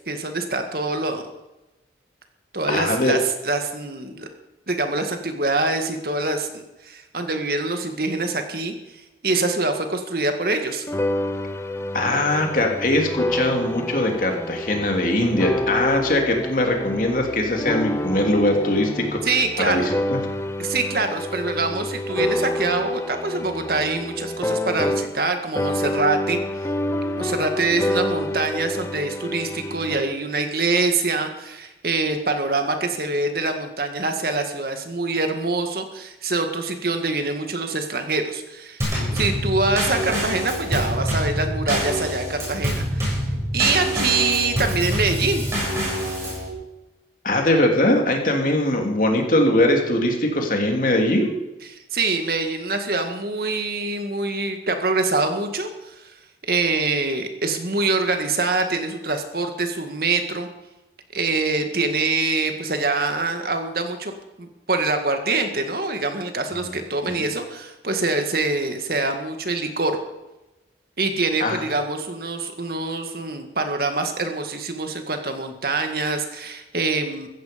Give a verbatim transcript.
que es donde está todo lo, todas Ah, las, me- las, las, mm, digamos, las antigüedades y todas las, donde vivieron los indígenas aquí, y esa ciudad fue construida por ellos. ah, Car- he escuchado mucho de Cartagena de India. Ah, o sea que tú me recomiendas que ese sea mi primer lugar turístico Sí, para claro. visitar. Sí, claro, pero digamos, si tú vienes aquí a Bogotá, pues en Bogotá hay muchas cosas para visitar, como Monserrate. Monserrate es una montaña donde es turístico y hay una iglesia. Eh, el panorama que se ve de las montañas hacia la ciudad es muy hermoso. Es otro sitio donde vienen muchos los extranjeros. Si tú vas a Cartagena, pues ya vas a ver las murallas allá de Cartagena. Y aquí también en Medellín. Ah, ¿de verdad? ¿Hay también bonitos lugares turísticos ahí en Medellín? Sí, Medellín es una ciudad muy, muy, que ha progresado mucho. Eh, es muy organizada, tiene su transporte, su metro, eh, tiene, pues allá abunda mucho por el aguardiente, ¿no? Digamos en el caso de los que tomen y eso, pues se, se, se da mucho el licor. Y tiene, pues Ah, digamos, unos, unos mm, panoramas hermosísimos en cuanto a montañas, em,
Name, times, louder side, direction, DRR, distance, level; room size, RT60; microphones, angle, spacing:
voice 1, 0.1-1.2 2.5-4.3 4.7-8.7 9.2-10.9 19.2-19.9 20.6-26.4 27.2-38.9 39.1-43.3 43.5-45.4 51.6-55.9 56.4-60.5 61.1-64.1 64.4-70.0 71.0-77.3, right 3 dB, 55° right, 6 dB, 1.9 m, -24 dB
voice 2, 2.7-3.2 11.9-19.0 19.7-20.2 47.2-51.3 66.6-66.8 67.1-67.2 71.4-71.6, left 1 dB, 50° left, 2 dB, 2.9 m, -21 dB
sound 1, 10.9-25.3 25.6-30.0, left 1 dB, 15° left, 0.8 m, -28 dB
Drum kit / Snare drum / Bass drum, 38.8-46.5, equal, 15° right, 7.2 m, -25 dB
15.5 x 14.5 x 5.3 m, 1.0 s
head